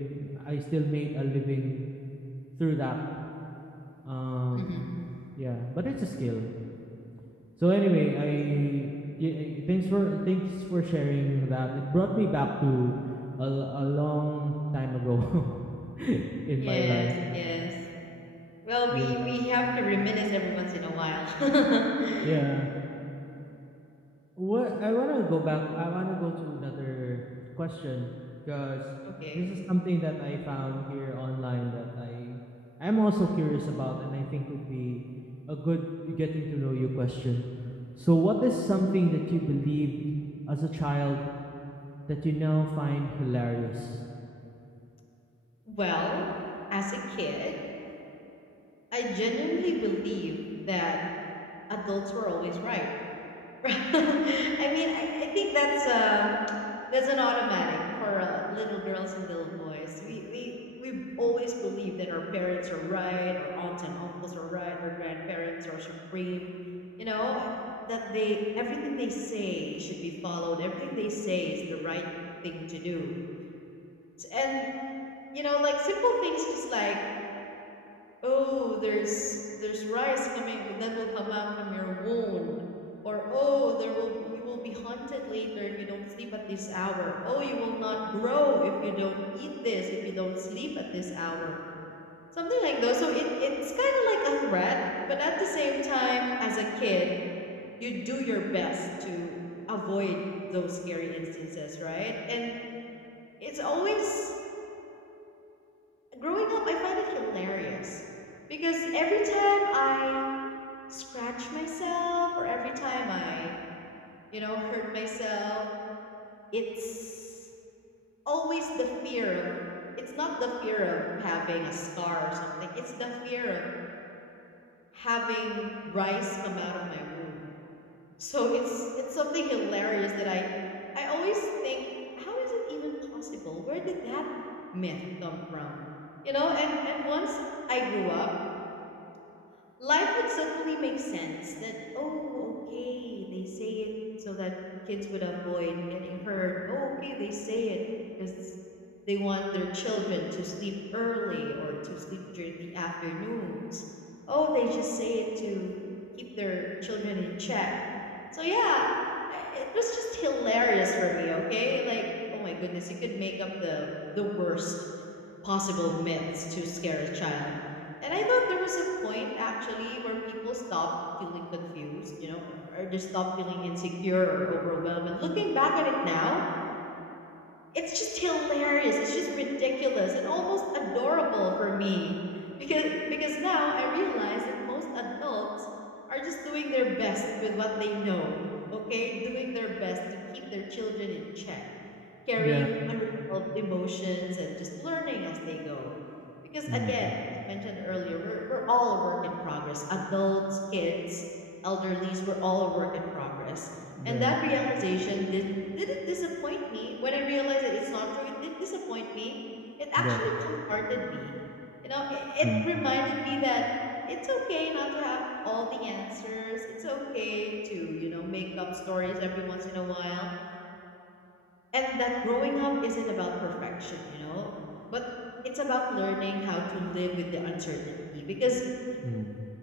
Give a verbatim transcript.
I still made a living through that. Um, mm-hmm. Yeah, but it's a skill. So anyway, I yeah, thanks for thanks for sharing that. It brought me back to a, a long time ago in my yes, life. Yes. Well, we, Yeah. we have to reminisce every once in a while. Yeah. What I want to go back. I want to go to another question because this is Okay. something that I found here online that I I'm also curious about, and I think would be a good getting to know you question. So, what is something that you believed as a child that you now find hilarious? Well, as a kid, I genuinely believe that adults were always right. I mean, I, I think that's uh, that's an automatic for uh, little girls and little boys. We we we always believe that our parents are right, our aunts and uncles are right, our grandparents are supreme. You know that they everything they say should be followed. Everything they say is the right thing to do. And you know, like simple things, just like, oh, there's there's rice coming that will come out from your wound, or oh, there will you will be haunted later if you don't sleep at this hour. Oh, you will not grow if you don't eat this, if you don't sleep at this hour. Something like those. So it, it's kind of like a threat, but at the same time, as a kid, you do your best to avoid those scary instances, right? And it's always growing up, I find it hilarious because every time I scratch myself or every time I, you know, hurt myself, it's always the fear of, it's not the fear of having a scar or something, it's the fear of having rice come out of my womb. So it's it's something hilarious that I I always think, how is it even possible? Where did that myth come from? You know, and, and once I grew up, life would suddenly make sense that, oh, okay, they say it so that kids would avoid getting hurt. Oh, okay, they say it because they want their children to sleep early or to sleep during the afternoons. Oh, they just say it to keep their children in check. So yeah, it was just hilarious for me, okay? Like, oh my goodness, you could make up the the worst possible myths to scare a child. And I thought there was a point actually where people stopped feeling confused, you know, or just stopped feeling insecure or overwhelmed. And looking back at it now, it's just hilarious. It's just ridiculous and almost adorable for me. Because because now I realize that most adults are just doing their best with what they know. Okay? Doing their best to keep their children in check. Carrying Yeah. unresolved emotions and just learning as they go. Because again, Mm. I mentioned earlier, we're, we're all a work in progress. Adults, kids, elderlies, we're all a work in progress. And that Yeah. realization did, didn't disappoint me. When I realized that it's not true, it didn't disappoint me. It actually Yeah. comforted me. You know, it, it Mm. reminded me that it's okay not to have all the answers. It's okay to, you know, make up stories every once in a while, and that growing up isn't about perfection, you know, but it's about learning how to live with the uncertainty because Mm.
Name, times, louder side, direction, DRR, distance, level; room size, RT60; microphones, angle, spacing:
voice 1, 0.0-1.8 2.6-3.0 4.1-4.8 5.4-6.5 7.6-8.9 9.2-12.9 13.4-15.5 16.0-17.1 18.9-19.3 22.2-22.7 24.4-27.2 27.6-28.1 28.5-28.8 29.3-32.4 32.8-35.0 35.5-37.4 38.0-40.0 40.5-41.3 42.1-44.0 192.4-192.7 196.7-196.9 204.0-204.3 210.0-210.2 212.4-212.7 229.0-229.3, right 1 dB, 5° right, 0 dB, 0.3 m, -28 dB
voice 2, 4.5-4.9 16.6-17.7 18.6-22.4 29.0-29.5 45.7-46.3 46.7-47.6 48.9-51.0 51.7-52.9 53.6-56.3 56.9-60.5 60.8-66.5 67.0-67.5 67.9-72.0 72.4-73.1 74.2-74.7 75.3-77.0 78.2-82.5 83.0-91.6 92.4-97.1 97.8-99.4 99.7-100.2 100.5-102.5 103.4-104.3 106.1-108.0 108.5-110.3 110.9-113.6 114.3-115.6 116.5-117.3 118.3-119.5 120.0-123.7 124.9-127.4 128.2-130.5 130.9-131.8 132.2-134.2 134.7-135.8 136.2-138.3 139.8-143.9 144.2-144.5 144.9-147.8 148.2-148.3 149.1-153.8 154.3-155.8 156.4-157.7 158.3-158.9 159.3-162.0 162.3-164.7 165.4-167.6 168.0-170.9 171.2-176.4 177.7-182.2 182.6-185.5 186.1-188.4 188.7-190.0 190.5-191.6 192.3-195.9 196.5-197.1 197.4-201.2 201.6-203.7 204.0-209.4 209.8-211.3 211.8-213.7 214.1-220.3 221.7-224.5 224.9-225.0 225.4-228.6, left 2 dB, 25° left, 2 dB, 0.8 m, -30 dB
9.9 x 7.1 x 5.1 m, 3.0 s
head